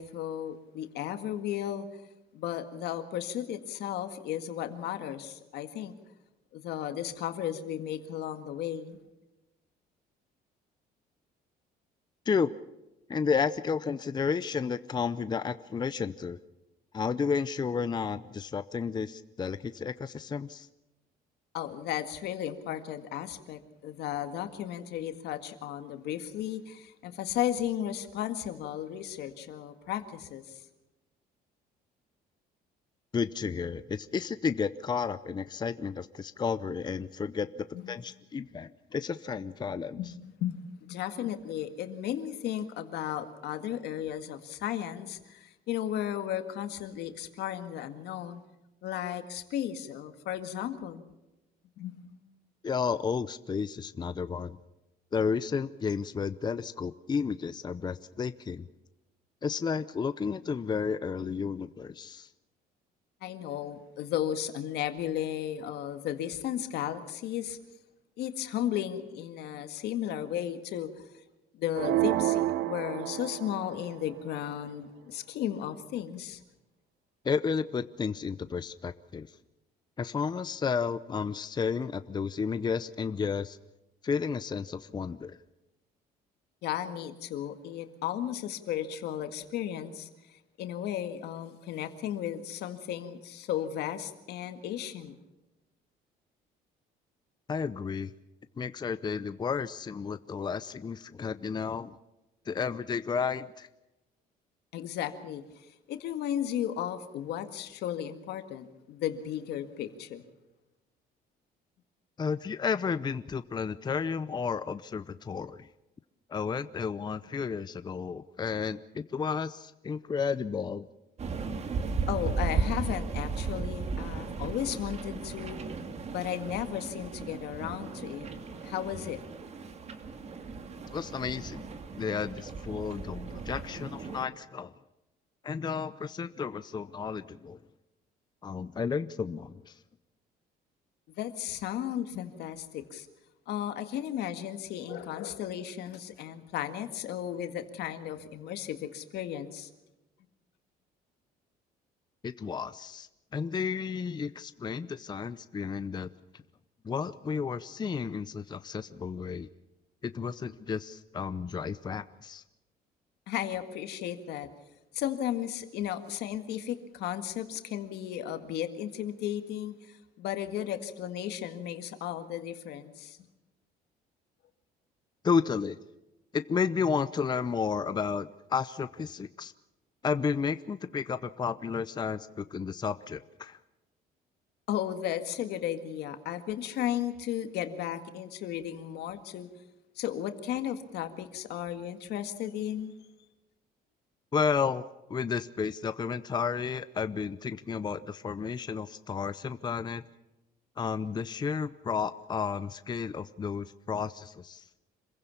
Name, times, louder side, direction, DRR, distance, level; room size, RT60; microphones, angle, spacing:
voice 1, 0.0-2.0 2.3-6.0 6.5-9.0 21.5-30.6 37.7-38.0 40.0-48.4 48.8-51.0 51.8-52.2 61.2-61.5 63.2-67.6 68.2-71.0 71.5-76.4 86.6-95.1 104.7-110.2 122.1-125.6 126.1-128.3 128.6-129.2 141.2-143.1 143.5-149.7 163.3-164.5 164.9-173.3 184.7-189.5 190.0-192.9, left 11 dB, 80° left, 8 dB, 1.9 m, -35 dB
voice 2, 13.1-16.4 16.9-20.7 33.1-40.0 52.6-54.6 55.1-58.7 59.4-62.3 77.2-79.3 80.0-83.6 84.0-85.4 97.5-98.1 98.6-102.0 102.5-103.7 112.2-115.7 116.3-120.9 130.9-131.6 132.0-134.7 135.4-137.6 138.4-139.8 152.2-156.4 156.8-159.5 160.0-162.4 175.2-175.8 176.3-179.5 180.0-183.6 194.3-200.0 200.8-204.6, left 6 dB, 25° left, 13 dB, 0.6 m, -32 dB
sound 1, 71.8-73.8, right 15 dB, 80° right, 0.8 m, -29 dB
sound 2, 121.2-134.2, right 4 dB, 40° right, 2.1 m, -36 dB
26.5 x 16.0 x 7.1 m, 1.0 s
cardioid pair, 110°, 17 cm